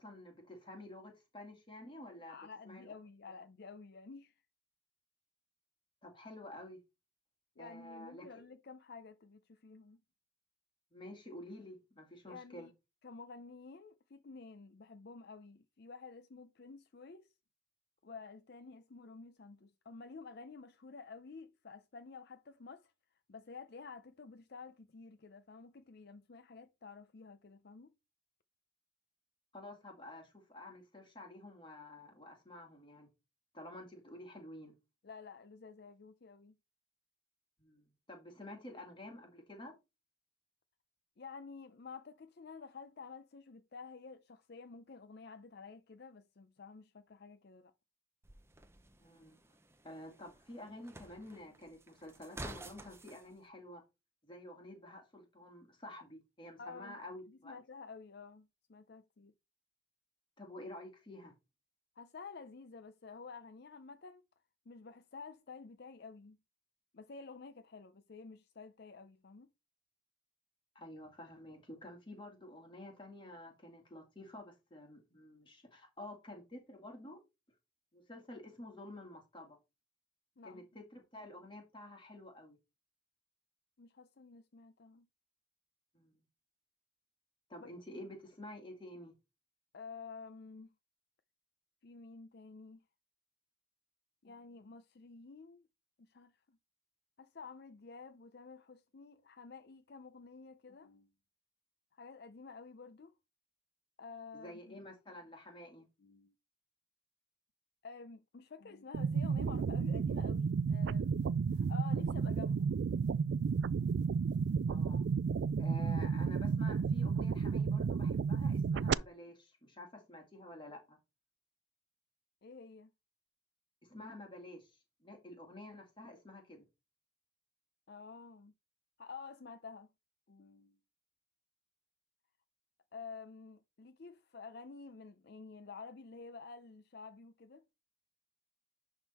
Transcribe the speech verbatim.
أصلًا بتفهمي لغة Spanish يعني والّا على بتسمعي قدّي أوي، على قدّي أوي يعني. طب حلو أوي. يعني آآ ممكن لكن أقول لِك كام حاجة تبقي تشوفيهم. ماشي قولي لي، ما فيش مشكلة. يعني كمغنيين في اتنين باحبهم أوي، في واحد اسمه Prince Royce والتاني اسمه روميو سانتوس، هُم ليهم أغاني مشهورة أوي في أسبانيا وحتى في مصر، بس هي هتلاقيها على تيك توك بتشتغل كتير كده، فممكن تبقي لمّا تسمعي حاجات تعرفيها كده، فاهمة؟ خلاص هابقى أشوف أعمل search عليهم و وأسمعهم يعني، طالما أنتِ بتقولي حلوين. لا، لأ، لُذاذ هيعجبوكِ أوي. إمم. طب سمعتِ الأنغام قبل كده؟ يعني ما أعتقدش إن أنا دخلت عملت search وجبتها هي شخصيًا، ممكن أغنية عدِّت عليَّ كده، بس بصراحة مش فاكرة حاجة كده لأ. إمم. آآ طب في أغاني كمان كانت مسلسلات رمضان كان في أغاني حلوة، زي أغنية بهاء سلطان صاحبي، هي آه، مسمّعة أوي دي دلوقتي. سمعتها أوي آه، سمعتها كتير. طب وإيه رأيِك فيها؟ حاساها لذيذة، بس هو أغانيه عامةً مش باحسها الstyle بتاعي أوي، بس هي الأغنية كانت حلوة، بس هي مش الstyle بتاعي أوي، فاهمة؟ أيوه فاهماكِ، وكان في برضه أغنية تانية كانت لطيفة بس م مش آه كان تتر برضه مسلسل اسمه ظلم المصطبة، لأ، كان م التتر بتاع الأغنية بتاعها حلو أوي. مش حاسة إني سمعتها. إمم. طب أنتِ إيه بتسمعي إيه تاني؟ آمم، في مين تاني؟ يعني مصريين مش عارفة، حاسة عمرو دياب وتامر حسني، حماقي كام أغنية كده، حاجات قديمة أوي برضه. زي إيه آمم، مثلًا لحماقي؟ آمم، مش فاكرة اسمها، بس هي أغنية معروفة أوي وقديمة أوي. آمم، آه، نفسي أبقى جنبه. آه. آآ أنا باسمع في أغنية لحماقي برضه باحبها اسمها ما بلاش، مش عارفة سمعتيها والّا لأ؟ إيه هي؟ اسمها ما بلاش، ن الأغنية نفسها اسمها كده. آه، آه سمعتها. آمم، ليكِ في أغاني من يعني العربي اللي هي بقى الشعبي وكده؟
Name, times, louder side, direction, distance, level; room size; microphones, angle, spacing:
voice 1, 0.0-2.4 2.7-2.9 6.0-6.8 7.6-8.3 10.9-12.7 29.5-33.1 33.5-34.8 37.6-39.8 49.0-49.4 49.8-53.8 54.2-57.6 60.4-61.3 70.7-77.2 77.9-79.6 80.4-82.6 85.9-86.2 87.5-89.1 104.3-105.8 114.7-115.1 115.6-121.0 123.8-126.6, left 1 dB, 25° left, 2.1 m, -50 dB
voice 2, 2.3-4.3 7.6-10.0 12.2-12.7 13.0-17.3 18.0-22.9 23.3-27.9 35.0-36.6 41.2-47.7 56.6-57.0 57.3-59.3 62.0-64.2 64.7-66.4 66.9-69.5 80.4-80.7 83.8-85.1 87.6-87.7 89.7-90.7 91.8-92.8 94.2-95.7 96.0-96.6 97.2-101.1 101.9-103.1 104.0-104.8 106.0-106.3 107.8-112.7 113.7-114.1 122.4-122.9 127.9-128.5 129.0-129.9 130.3-130.8 132.9-137.6, left 4 dB, 55° left, 0.5 m, -51 dB
sound 1, 48.2-53.2, right 2 dB, 15° right, 0.8 m, -51 dB
sound 2, 108.9-118.9, right 5 dB, 60° right, 0.3 m, -32 dB
10.5 x 3.7 x 4.2 m
head